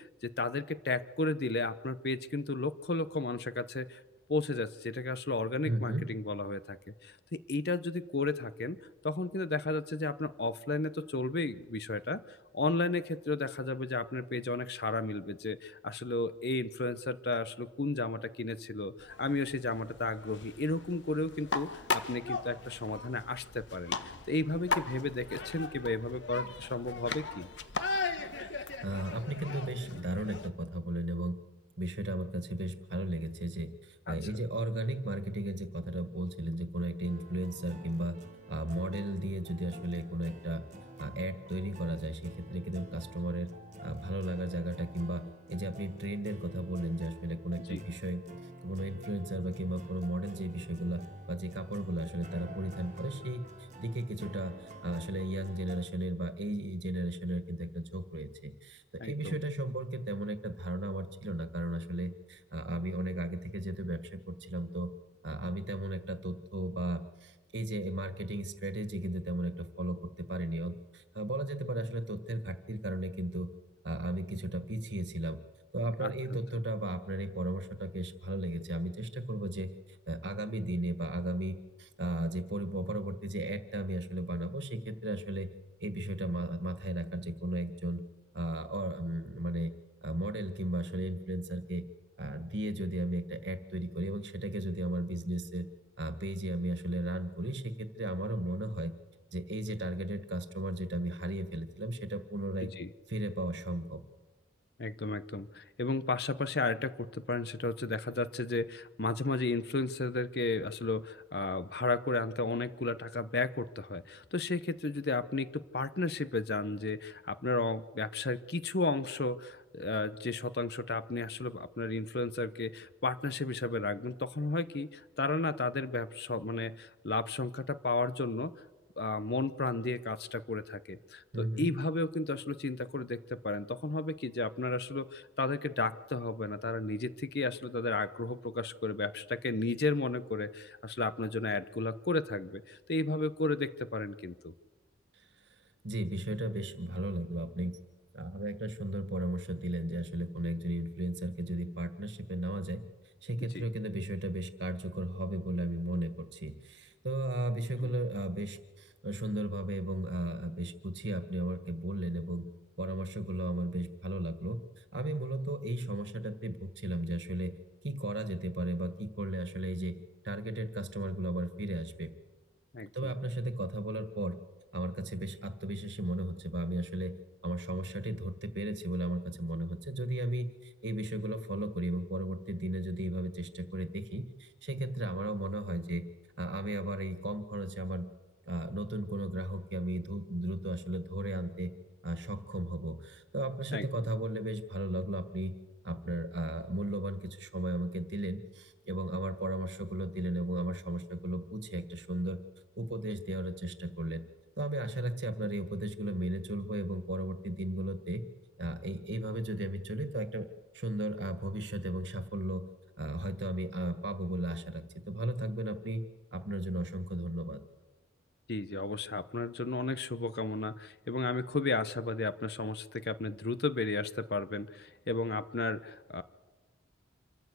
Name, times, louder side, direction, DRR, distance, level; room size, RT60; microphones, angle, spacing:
voice 1, 0.0-4.0 4.3-6.8 7.0-8.8 9.0-12.2 12.5-24.0 24.3-27.5 34.1-34.2 47.7-47.8 59.0-59.4 76.0-76.1 102.6-102.9 104.8-128.5 129.0-144.5 153.5-153.6 157.8-157.9 172.7-173.1 193.7-193.9 218.5-226.2, left 3 dB, 55° left, 15 dB, 0.8 m, -33 dB
voice 2, 5.6-6.1 28.5-31.4 31.8-38.2 38.5-40.6 41.0-43.5 43.8-48.2 48.6-51.0 51.3-53.4 53.8-64.9 65.2-73.5 73.8-75.4 75.7-79.7 80.1-85.5 85.8-88.0 88.3-89.7 90.0-91.8 92.2-95.7 96.0-98.9 99.3-102.7 103.1-104.0 131.3-131.7 145.8-147.8 148.1-152.8 153.2-162.5 162.8-164.6 164.9-167.5 167.8-170.0 170.2-172.1 172.9-174.4 174.7-177.1 177.4-186.0 186.4-188.1 188.5-191.7 192.0-195.6 195.8-202.4 202.8-204.2 204.6-208.2 208.6-210.5 210.7-212.7 213.0-216.0 216.3-217.6, right 1 dB, 70° right, 11 dB, 1.7 m, -35 dB
sound 1, 19.0-30.5, left 4 dB, 75° left, 1.3 m, -38 dB
sound 2, 37.0-55.9, right 1 dB, 40° right, 1.8 m, -49 dB
26.5 x 14.0 x 8.2 m, 1.2 s
head